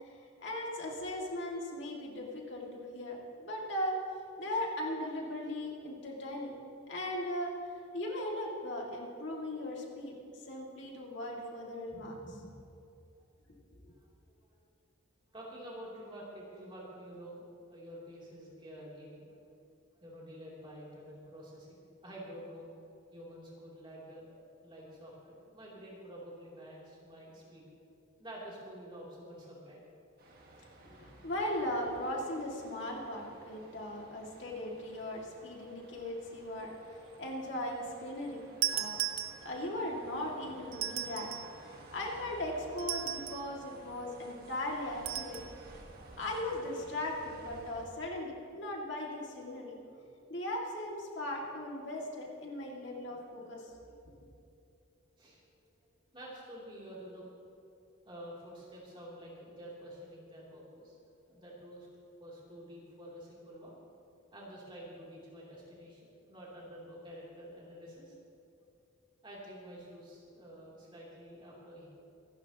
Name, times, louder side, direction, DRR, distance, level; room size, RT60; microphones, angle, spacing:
voice 1, 0.0-4.0 4.4-6.5 6.9-7.5 7.9-12.5 30.8-36.7 37.2-38.4 38.7-39.0 39.4-41.3 41.6-45.4 46.2-49.8 50.3-53.7, left 1 dB, 55° left, -2 dB, 2.4 m, -38 dB
voice 2, 14.0-14.5 15.3-19.3 20.0-27.6 28.2-29.8 55.2-55.4 56.1-57.3 58.0-61.0 61.3-61.9 62.2-63.7 64.3-68.1 69.2-71.9, equal, 25° right, -6 dB, 3.3 m, -49 dB
sound 1, 30.2-47.9, right 2 dB, 45° right, 1.7 m, -55 dB
Shop door bell, 38.6-39.8 40.7-41.6 42.8-43.5 45.1-45.5, right 11 dB, 85° right, 0.6 m, -36 dB
25.5 x 11.0 x 3.1 m, 2.8 s
head